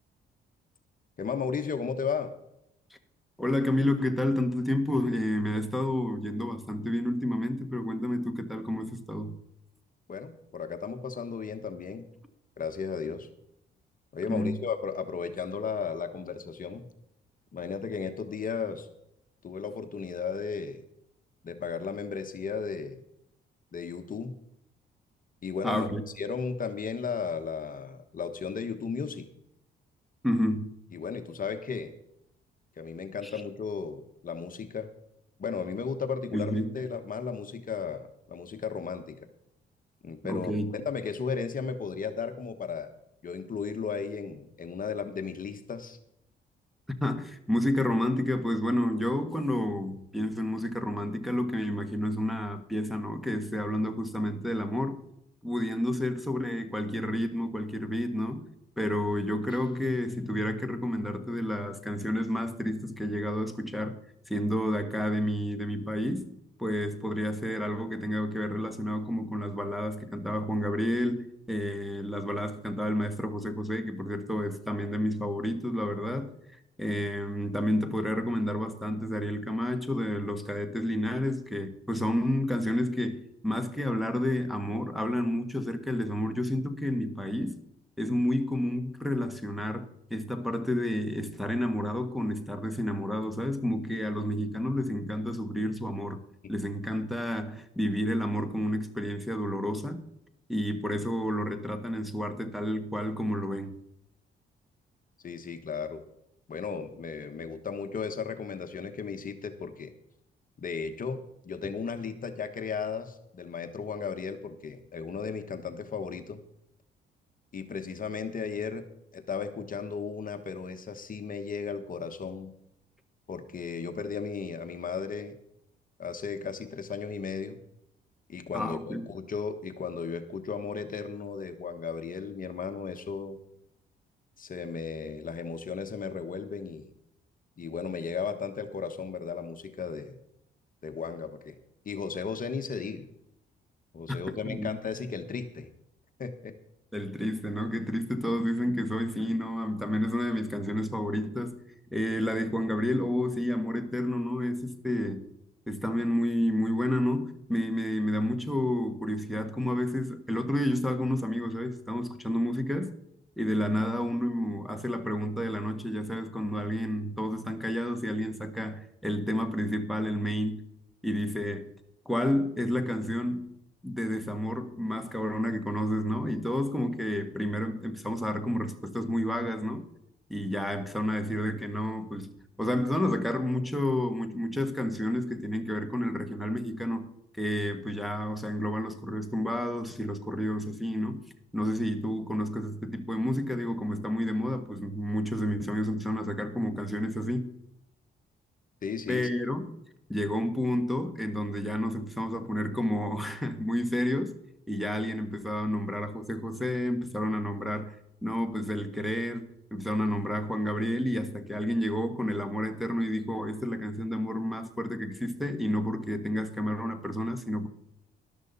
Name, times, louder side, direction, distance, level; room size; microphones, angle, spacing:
voice 1, 1.2-2.3 10.1-12.1 12.6-13.3 14.1-16.8 17.5-18.9 19.4-20.8 21.4-23.0 23.7-24.3 25.4-25.9 26.2-29.3 30.9-31.9 32.8-34.9 35.4-39.2 40.0-42.9 43.2-46.0 105.2-106.0 106.5-109.9 110.6-116.4 117.5-118.8 119.1-122.5 123.3-125.4 126.0-127.6 128.3-133.4 134.4-136.9 137.6-140.2 140.8-141.6 141.8-143.1 143.9-145.7 146.2-146.5 198.8-199.3, left 6 dB, 45° left, 1.3 m, -35 dB
voice 2, 3.4-9.4 14.3-14.6 25.6-26.0 30.2-30.7 36.3-36.8 40.2-40.7 47.0-55.0 55.4-58.5 58.8-64.0 64.3-76.3 76.8-87.6 88.0-96.2 96.5-100.1 100.5-103.8 128.5-129.1 144.4-144.7 146.9-151.6 151.9-155.3 155.7-162.9 163.4-170.7 171.0-171.7 172.0-173.5 173.8-179.9 180.3-191.2 191.5-197.5 199.1-199.8 200.1-204.3 204.7-208.0 208.2-217.7, left 1 dB, ahead, 1.5 m, -30 dB
sound 1, 59.5-62.1, left 4 dB, 25° left, 0.9 m, -44 dB
13.0 x 12.0 x 4.1 m
cardioid pair, 90°, 20 cm